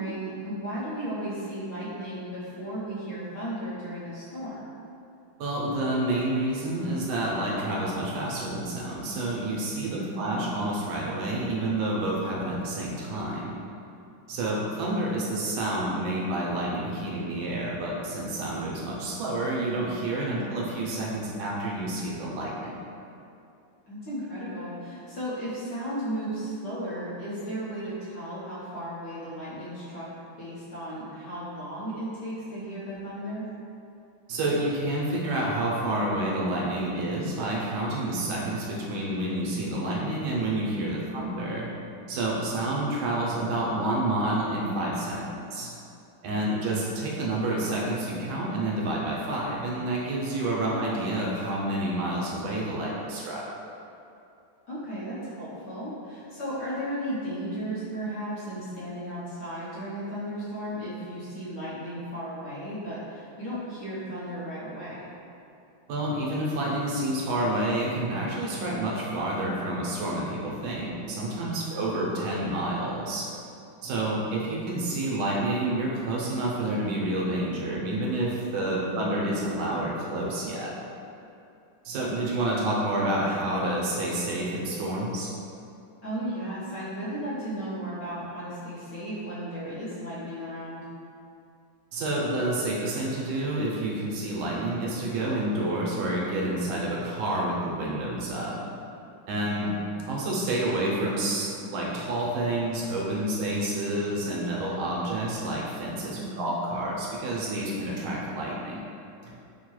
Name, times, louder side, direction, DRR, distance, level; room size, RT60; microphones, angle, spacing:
voice 1, 0.0-4.6 9.9-10.5 20.3-20.7 23.9-30.1 30.4-33.5 41.0-41.4 50.7-50.9 54.7-65.1 71.7-72.2 78.5-79.1 86.0-90.9 99.6-99.9 106.2-106.6, right 1 dB, 55° left, -10 dB, 1.2 m, -35 dB
voice 2, 5.4-13.6 14.3-22.8 34.3-41.7 42.1-45.7 46.2-53.4 65.9-73.2 73.8-80.7 81.8-85.4 91.9-98.6 99.3-99.7 100.1-108.8 109.2-109.3, right 1 dB, 85° right, -4 dB, 1.6 m, -29 dB
5.4 x 2.2 x 3.1 m, 2.6 s
omnidirectional pair, 2.2 m